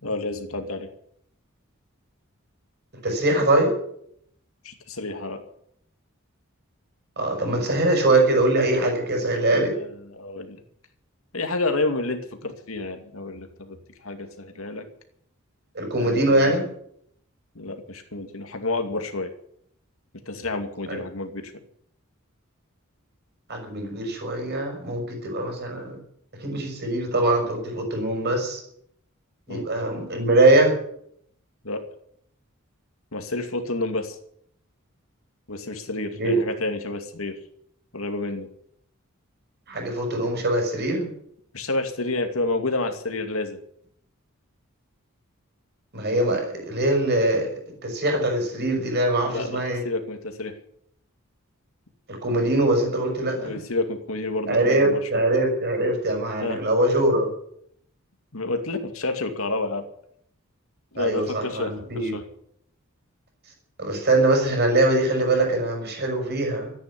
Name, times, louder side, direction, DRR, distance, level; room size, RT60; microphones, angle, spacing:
voice 1, 0.0-0.9 4.6-5.4 9.8-10.6 11.3-14.9 16.0-16.5 17.6-19.3 20.3-21.5 29.5-29.7 31.6-31.8 33.1-34.2 35.5-37.4 37.9-38.5 41.5-43.6 49.2-50.5 53.3-55.1 56.4-56.6 58.3-59.9 60.9-62.2, left 2 dB, 75° left, 6 dB, 2.4 m, -29 dB
voice 2, 3.0-3.7 7.2-9.8 15.7-16.7 20.9-21.0 23.5-26.0 26.4-28.6 29.5-30.8 36.1-36.4 39.7-41.1 45.9-49.8 52.1-53.6 54.5-57.3 61.0-62.1 63.8-66.7, right 1 dB, 50° right, 3 dB, 5.9 m, -22 dB
14.0 x 10.0 x 9.9 m, 0.69 s
head